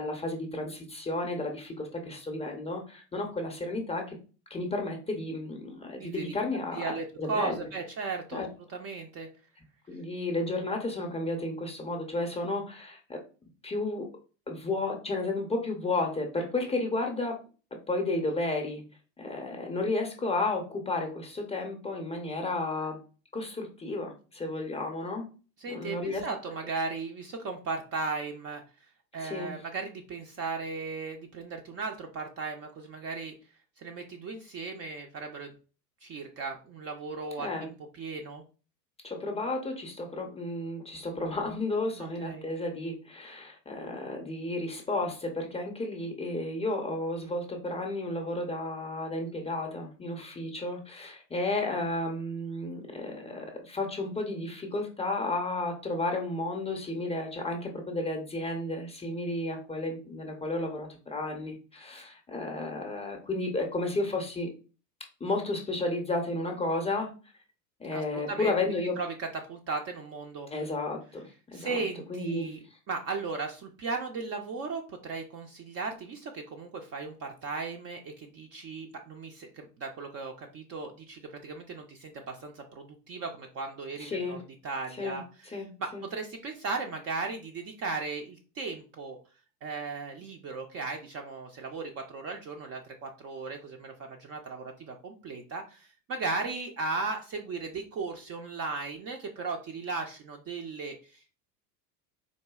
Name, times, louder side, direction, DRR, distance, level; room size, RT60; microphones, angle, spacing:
voice 1, 0.0-4.2 4.5-7.7 8.3-8.5 9.9-13.2 13.6-14.1 14.5-17.4 17.7-18.8 19.2-23.0 23.3-25.3 25.7-26.3 29.1-29.6 37.4-37.7 39.0-64.5 65.2-67.1 67.8-69.0 70.5-71.8 72.1-72.5 84.0-84.4 85.0-86.0, left 2 dB, 15° left, 2 dB, 0.6 m, -32 dB
voice 2, 6.0-6.3 6.7-8.5 8.7-9.3 25.6-28.6 29.1-33.3 33.8-35.5 36.0-38.4 42.0-42.4 67.9-70.5 71.5-84.4 84.6-89.2 89.6-101.3, right 4 dB, 30° right, 3 dB, 0.5 m, -36 dB
4.1 x 2.6 x 2.3 m, 0.36 s
hypercardioid pair, 90°, 49 cm